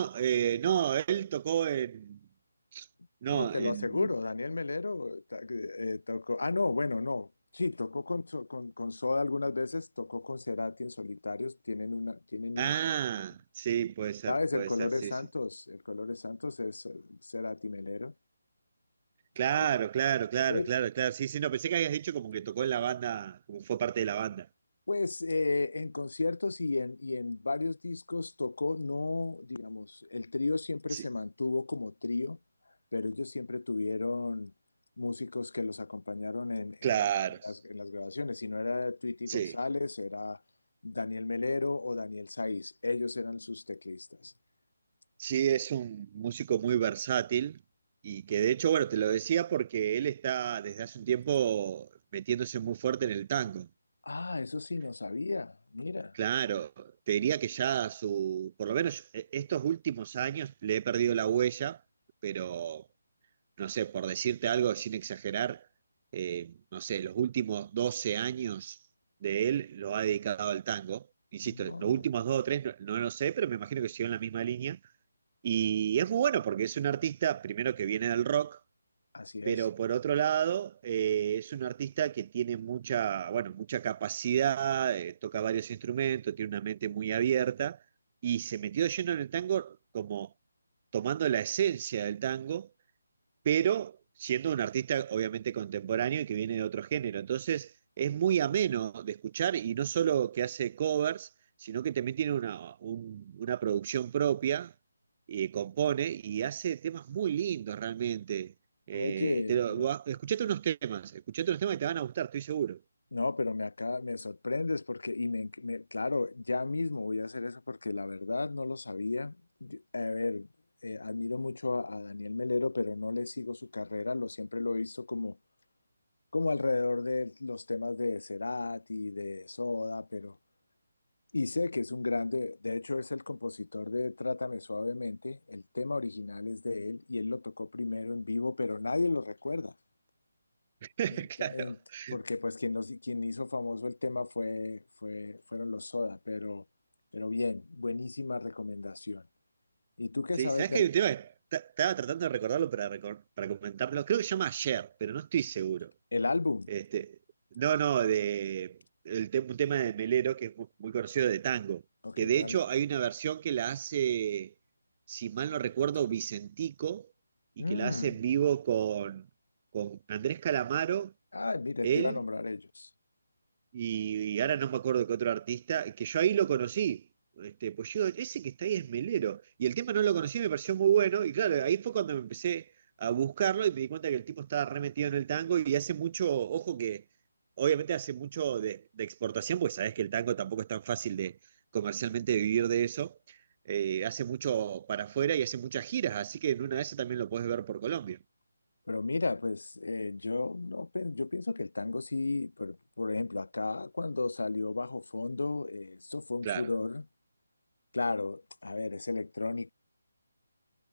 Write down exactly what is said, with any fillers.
eh, no, él tocó en... No, no te lo en... aseguro, Daniel Melero eh, tocó... Ah, no, bueno, no. Sí, tocó con, con, con Soda algunas veces, tocó con Cerati en solitarios, tienen una... Tienen ah, una, sí, puede ser. ¿Sabes? Puede el Colores ser, sí, Santos, sí. El Colores Santos es Cerati Melero. Claro, claro, claro, claro, claro. Sí, sí, no, pensé que habías dicho como que tocó en la banda, como fue parte de la banda. Pues eh, en conciertos y en, y en varios discos tocó, no, digamos, el trío siempre sí. se mantuvo como trío, pero ellos siempre tuvieron... músicos que los acompañaron en, claro. en, las, en las grabaciones. Si no era Tweety sí. González, era Daniel Melero o Daniel Saiz. Ellos eran sus teclistas. Sí, es un músico muy versátil y que de hecho, bueno, te lo decía porque él está desde hace un tiempo metiéndose muy fuerte en el tango. Ah, eso sí no sabía, mira. Claro, te diría que ya su, por lo menos estos últimos años le he perdido la huella, pero... no sé, por decirte algo sin exagerar, eh, no sé, los últimos doce años de él lo ha dedicado al tango. Insisto, los últimos dos o tres no, no lo sé, pero me imagino que siguió en la misma línea. Y es muy bueno porque es un artista, primero que viene del rock, Así es. pero por otro lado, eh, es un artista que tiene mucha, bueno, mucha capacidad, eh, toca varios instrumentos, tiene una mente muy abierta y se metió lleno en el tango como tomando la esencia del tango, pero siendo un artista obviamente contemporáneo y que viene de otro género. Entonces es muy ameno de escuchar y no solo que hace covers, sino que también tiene una, un, una producción propia y compone y hace temas muy lindos realmente. Eh, te lo, escuchate unos temas, escuchate unos temas que te van a gustar, estoy seguro. No, pero me acá me sorprendes porque, y me, me, claro, ya mismo voy a hacer eso porque la verdad no lo sabía. A ver, Eh, admiro mucho a, a Daniel Melero, pero no le sigo su carrera, lo siempre lo he visto como, como alrededor de los temas de Cerati, de Soda, pero y sé que es un grande, de hecho es el compositor de Trátame Suavemente, el tema original es de él y él lo tocó primero en vivo, pero nadie lo recuerda. Claro. Porque pues quien, los, quien hizo famoso el tema fue, fue, fueron los Soda, pero, pero bien, buenísima recomendación. ¿Y tú qué sí, sabes? ¿Sabes que hay un tema que estaba tratando de recordarlo para, para comentarlo? Creo que se llama Ayer, pero no estoy seguro. ¿El álbum? Este, no, no, de el te, un tema de Melero que es muy, muy conocido de tango. Okay, que de claro. hecho hay una versión que la hace, si mal no recuerdo, Vicentico, y que mm. la hace en vivo con, con Andrés Calamaro. Ah, mira, te van a nombrar ellos. Y, y ahora no me acuerdo qué otro artista, que yo ahí lo conocí. Este, pues yo, ese que está ahí es Melero y el tema no lo conocí, me pareció muy bueno y claro, ahí fue cuando me empecé a buscarlo y me di cuenta que el tipo estaba remetido en el tango y hace mucho, ojo que obviamente hace mucho de, de exportación porque sabés que el tango tampoco es tan fácil de comercialmente vivir de eso, eh, hace mucho para afuera y hace muchas giras, así que en una de esas también lo podés ver por Colombia. Pero mira, pues eh, yo, no, yo pienso que el tango sí, por, por ejemplo acá cuando salió Bajo Fondo, eh, eso fue un claro. furor. Claro, a ver, es electrónico,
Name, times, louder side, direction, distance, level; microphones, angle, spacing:
voice 1, 0.0-2.2 2.7-2.9 3.2-4.1 12.6-15.2 19.4-24.5 30.9-31.0 36.8-37.5 39.3-39.6 45.2-47.6 48.0-53.7 56.1-61.8 62.2-62.8 63.6-65.6 66.1-68.8 69.2-71.1 71.3-74.8 75.4-78.6 79.4-87.8 88.2-90.3 90.9-92.7 93.4-97.7 98.0-101.3 101.6-104.7 105.3-108.5 108.9-112.8 141.0-142.2 150.4-151.2 151.5-155.9 156.7-157.1 157.5-158.8 159.0-161.8 162.2-164.5 165.1-167.1 167.6-169.3 169.7-171.1 171.8-172.2 173.7-177.0 177.4-182.6 183.0-187.0 187.6-191.4 191.7-193.1 193.7-198.2 206.4-206.7, right 9 dB, 35° right, 3.3 m, -30 dB
voice 2, 3.3-7.3 7.5-12.9 14.3-18.1 19.6-19.7 20.5-20.7 24.9-32.4 32.9-34.5 35.0-37.0 37.4-40.4 40.8-44.3 54.1-56.1 71.4-72.0 79.1-79.7 108.9-109.9 113.1-120.5 120.8-125.4 126.3-130.4 131.3-139.7 141.1-141.8 142.1-146.6 147.1-149.2 150.0-150.8 156.1-156.7 162.0-162.6 167.6-168.2 171.3-172.9 198.9-207.1 207.9-209.7, left 3 dB, 70° left, 3.8 m, -33 dB
figure-of-eight pair, 155°, 0 cm